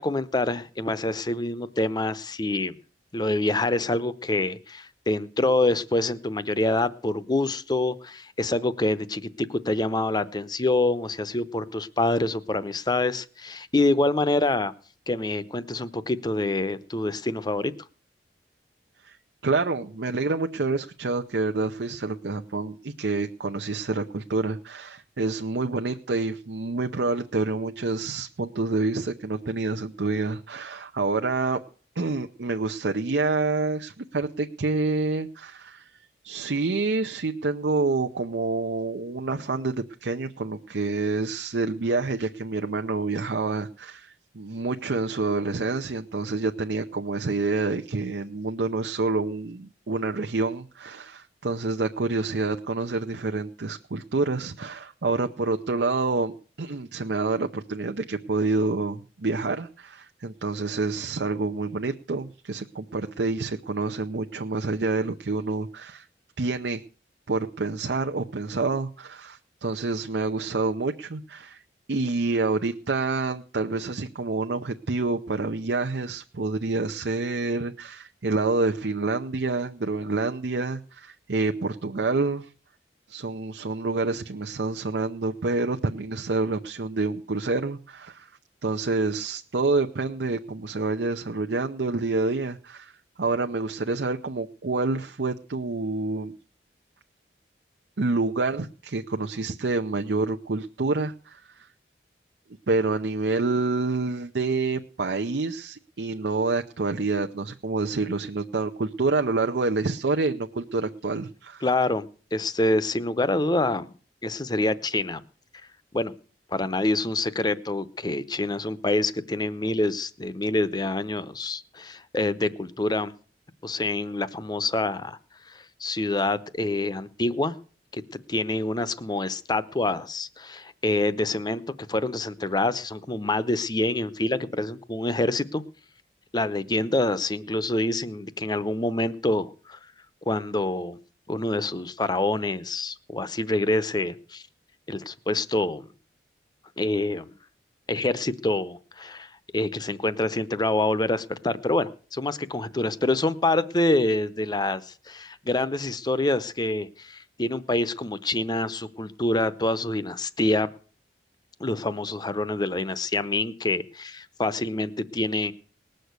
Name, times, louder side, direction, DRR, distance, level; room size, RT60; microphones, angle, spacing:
voice 1, 0.0-2.8 3.1-14.7 15.1-17.7 111.6-113.9 114.2-115.2 115.9-116.1 116.5-123.1 123.6-125.2 125.5-127.6 127.9-131.6 131.9-135.6 136.3-139.8 140.3-141.0 141.3-144.4 144.9-145.9 146.8-147.3 147.9-160.7 161.6-165.5, left 2 dB, 25° left, 15 dB, 0.7 m, -26 dB
voice 2, 19.4-31.6 32.0-35.9 36.2-66.0 66.4-66.8 67.3-71.6 71.9-82.5 83.1-88.3 88.6-92.9 93.2-96.3 98.0-101.7 102.7-111.6, right 3 dB, 80° right, 6 dB, 0.7 m, -27 dB
19.5 x 6.6 x 8.1 m, 0.42 s
head